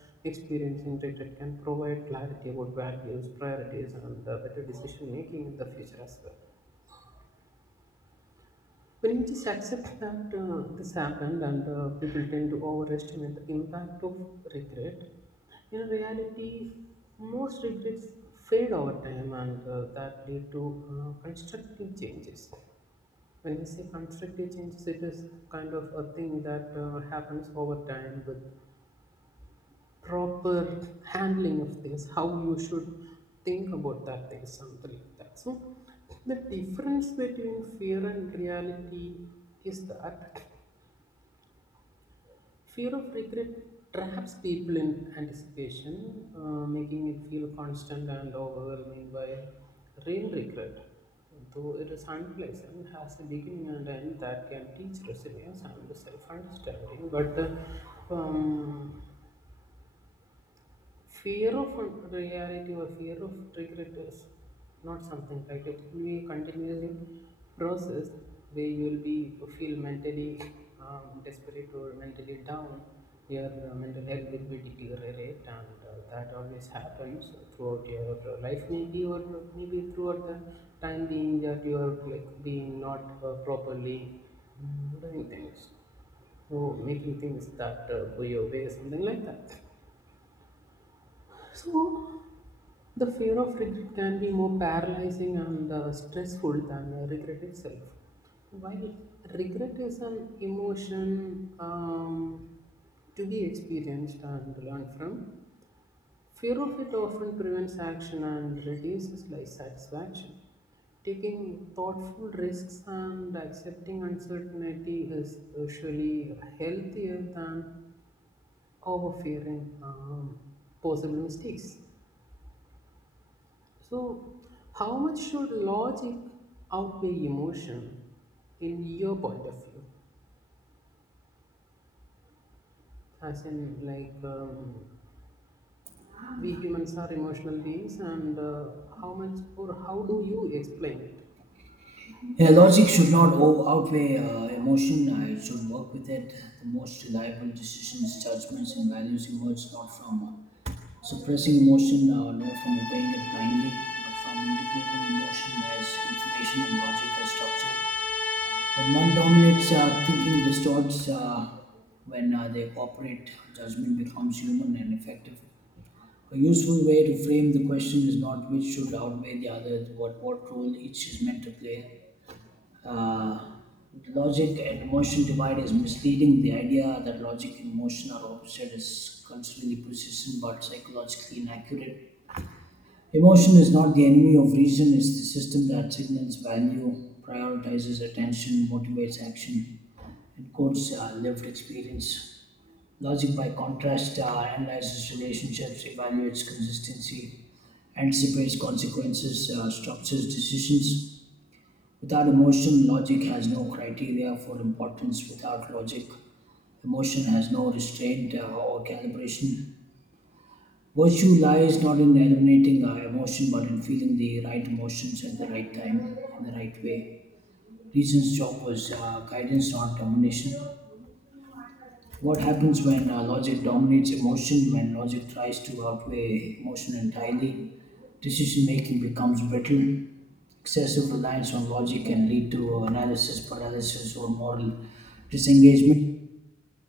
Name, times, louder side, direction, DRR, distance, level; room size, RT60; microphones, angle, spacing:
voice 1, 0.2-6.3 6.9-7.0 9.0-14.2 14.4-14.9 15.5-16.7 17.2-18.0 18.5-22.5 23.4-25.2 25.5-28.4 30.0-30.8 31.0-33.1 33.4-35.0 35.4-35.7 36.1-39.2 39.6-40.4 42.3-42.4 42.7-43.5 43.9-49.5 50.0-50.7 51.3-59.0 61.1-64.1 64.8-66.9 67.6-68.1 68.5-70.5 70.8-72.8 73.3-84.1 84.6-85.7 86.5-89.6 91.3-92.2 93.0-97.8 98.5-98.9 99.2-102.4 103.2-105.2 106.4-110.3 111.0-117.7 118.8-120.3 120.8-121.7 123.9-124.2 124.7-126.2 126.7-127.9 128.6-129.5 133.2-134.8 136.4-141.1 142.1-142.2 153.2-153.4 158.7-158.8, equal, 15° right, 8 dB, 3.3 m, -34 dB
voice 2, 136.1-136.6 140.1-140.2 141.6-150.3 150.6-157.8 158.4-161.6 162.1-165.4 166.3-171.9 172.3-172.4 172.8-173.6 174.0-182.0 182.3-182.5 183.1-189.6 190.0-190.2 190.5-192.3 193.0-197.3 197.9-201.1 202.0-206.2 206.8-209.6 210.9-217.1 217.9-221.0 221.3-227.7 228.0-230.0 230.6-235.9, right 1 dB, 35° right, 7 dB, 1.3 m, -25 dB
sound 1, 152.4-160.8, left 3 dB, 5° left, 5.1 m, -31 dB
26.5 x 18.5 x 8.3 m, 0.94 s
head